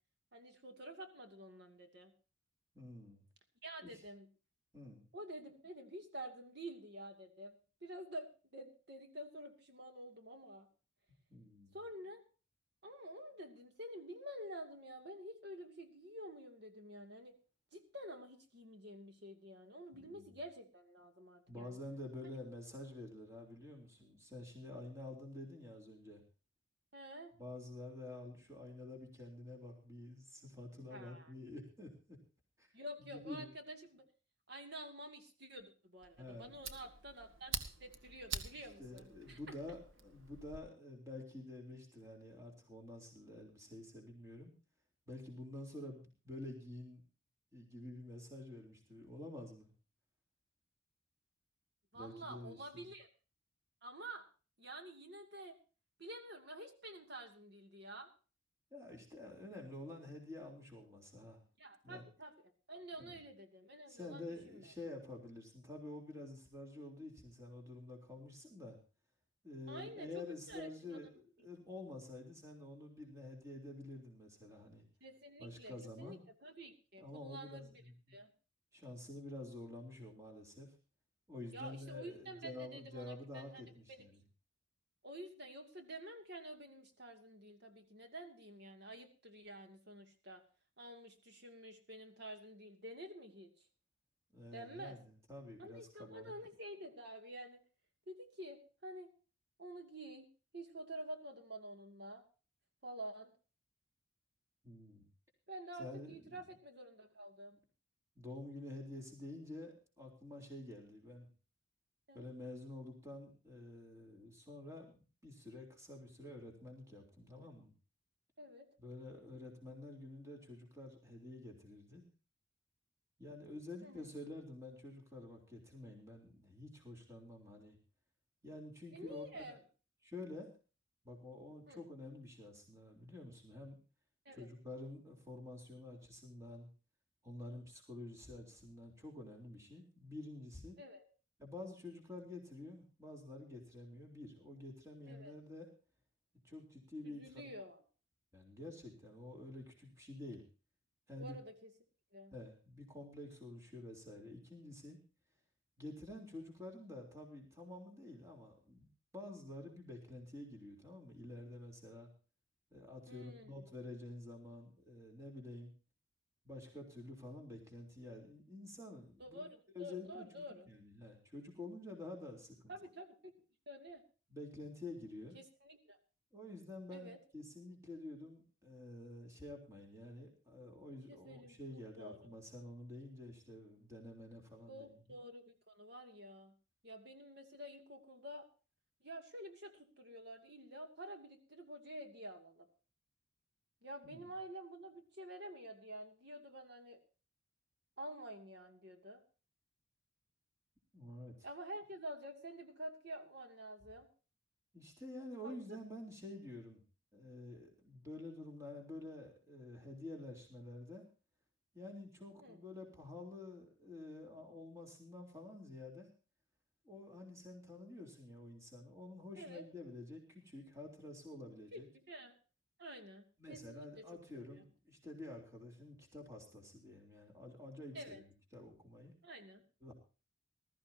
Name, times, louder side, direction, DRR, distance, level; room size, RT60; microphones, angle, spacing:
voice 1, 0.3-2.1 3.6-4.3 5.1-7.5 7.8-10.7 11.7-12.2 12.8-17.3 17.7-21.8 26.9-27.3 30.9-31.3 32.7-34.1 34.5-37.5 37.8-39.4 51.9-53.1 53.8-54.2 54.6-55.6 56.0-58.1 61.6-62.3 62.7-64.7 69.7-71.0 75.0-77.8 78.1-78.3 81.5-84.1 85.0-90.4 90.8-93.6 94.5-95.0 95.6-97.6 98.1-99.1 99.6-100.3 100.5-102.2 102.8-103.3 105.5-107.6 112.1-112.3 118.4-118.7 123.8-124.1 128.9-129.6 131.7-131.8 134.2-134.5 140.8-141.0 145.1-145.3 147.0-147.8 151.2-151.7 152.1-152.3 163.1-163.7 169.2-170.7 172.7-173.3 173.7-174.0 175.3-176.0 176.9-177.2 181.1-182.4 184.7-186.5 186.8-188.5 189.0-192.7 193.8-197.0 198.0-199.2 201.4-204.1 205.4-205.8 212.4-212.6 219.4-219.6 221.7-222.4 222.8-224.1 224.5-224.6 227.9-228.2 229.2-229.6, right 1 dB, 55° right, 6 dB, 2.6 m, -49 dB
voice 2, 2.7-3.2 3.8-4.0 4.7-5.1 11.3-11.8 20.0-20.4 21.5-26.2 27.4-32.2 32.6-32.7 33.0-33.5 36.2-36.5 38.8-44.5 45.1-47.0 47.5-49.7 51.9-52.9 58.7-61.4 61.8-62.0 63.0-63.2 63.9-68.8 69.4-74.8 75.4-76.2 77.0-78.2 78.7-80.8 81.3-84.2 94.3-96.3 104.6-105.1 105.8-106.4 108.2-111.3 112.1-117.7 118.8-122.1 123.2-127.8 128.4-129.6 130.0-130.5 131.0-133.8 134.3-136.7 137.2-140.8 141.4-145.7 146.4-147.5 148.3-150.4 151.1-151.4 152.3-155.0 155.8-158.9 159.1-162.1 162.7-165.7 166.4-169.5 169.7-172.7 174.3-175.4 176.3-185.0 194.0-194.3 200.9-201.5 204.7-206.8 207.1-211.0 211.7-216.1 216.8-221.9 223.4-228.2 228.5-229.1 229.8-229.9, left 2 dB, 15° right, 1 dB, 3.7 m, -50 dB
Fire, 36.0-40.6, right 5 dB, 80° right, 1.6 m, -46 dB
20.0 x 14.0 x 2.8 m, 0.34 s
head